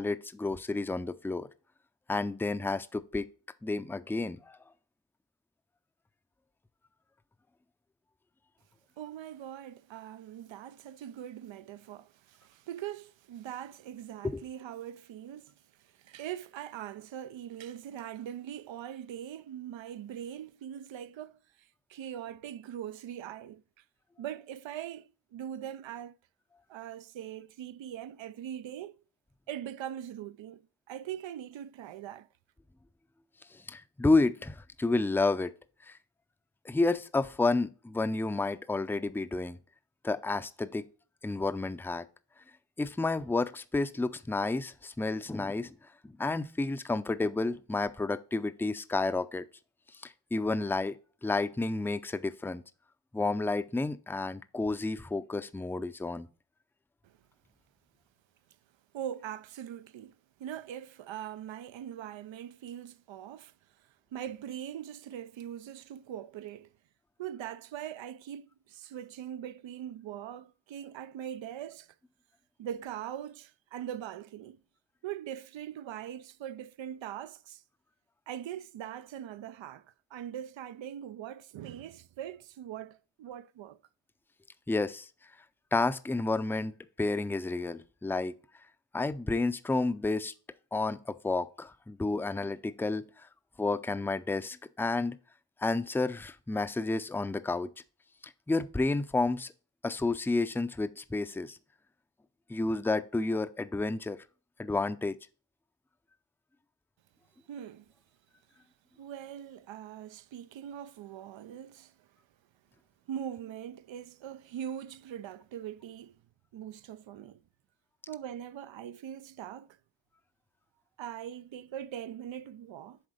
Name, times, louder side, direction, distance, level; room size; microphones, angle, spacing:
voice 1, 0.0-1.5 2.1-3.3 3.6-4.6 14.2-14.4 33.5-35.5 35.9-36.0 36.7-39.6 40.0-40.8 41.2-42.1 42.8-45.7 46.2-49.4 50.0-51.0 51.2-52.6 53.1-56.3 84.7-85.1 85.7-88.3 88.9-90.3 90.7-93.0 93.6-95.2 95.6-97.7 98.5-99.5 99.8-101.6 102.5-104.2 104.6-105.1, left 3 dB, 5° left, 0.4 m, -30 dB
voice 2, 9.0-15.5 15.8-23.8 24.2-26.2 26.7-29.0 29.5-32.3 57.0-57.2 58.9-60.1 60.4-63.5 64.1-66.7 67.2-71.9 72.6-74.6 75.0-77.6 78.3-83.8 107.5-107.9 109.0-112.1 113.1-116.2 116.5-117.4 118.1-119.8 121.0-123.0, right 10 dB, 85° right, 0.5 m, -42 dB
7.9 x 3.5 x 4.9 m
cardioid pair, 60°, 44 cm